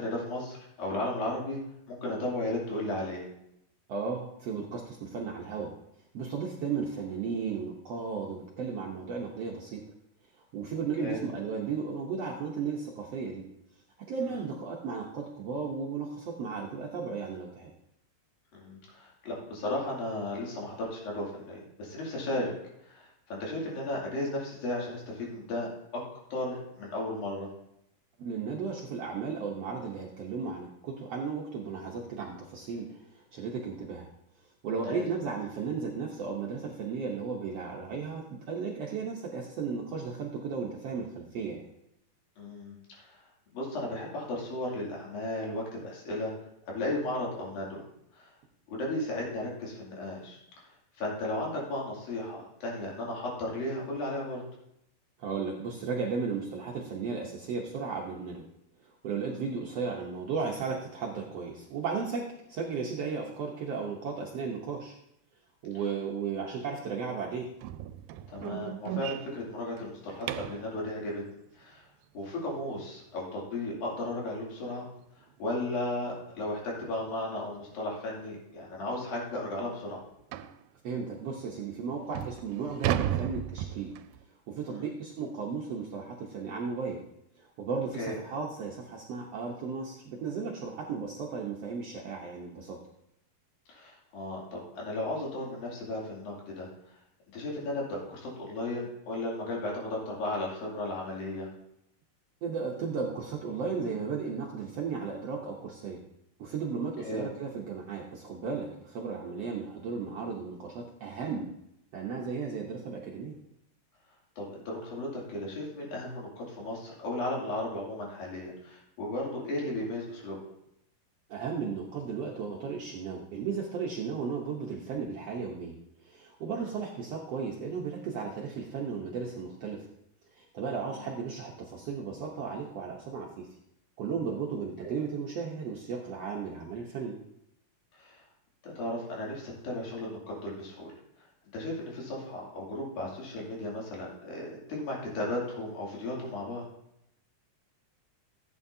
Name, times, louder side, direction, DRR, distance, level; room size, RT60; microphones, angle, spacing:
voice 1, 0.0-1.6 1.9-3.3 11.0-11.2 14.2-14.4 18.5-22.5 22.8-25.7 25.9-26.0 26.3-27.5 34.8-35.1 42.4-43.2 43.5-46.3 46.7-47.8 48.1-48.3 48.7-50.4 51.0-54.4 59.3-59.4 68.3-71.2 71.5-71.8 72.1-74.9 75.2-80.0 84.7-84.9 88.0-88.2 93.7-97.0 97.3-101.5 107.0-107.3 114.4-120.4 126.5-126.7 131.0-131.1 134.8-135.0 138.0-138.2 138.6-140.9 141.5-146.6, left 1 dB, 85° left, -3 dB, 4.4 m, -35 dB
voice 2, 3.9-5.7 6.1-9.9 10.4-13.4 14.0-17.7 28.2-34.1 34.6-41.6 55.2-58.4 58.8-64.9 65.6-67.5 80.8-83.9 84.5-87.0 87.4-92.8 102.4-106.0 106.4-111.5 111.9-113.4 121.3-125.8 126.0-129.8 130.4-133.5 134.0-137.2, right 5 dB, 70° right, -2 dB, 1.5 m, -35 dB
sound 1, 67.6-70.7 73.5-73.6 74.1-74.3 74.6-74.7 75.2-75.3 76.4-76.6 76.9-77.1 77.8-77.9 78.2-78.3 78.8-78.9 80.3-80.6 81.3-81.4 81.9-84.2, right 12 dB, 90° right, 2.3 m, -34 dB
15.0 x 8.7 x 2.7 m, 0.79 s
omnidirectional pair, 4.0 m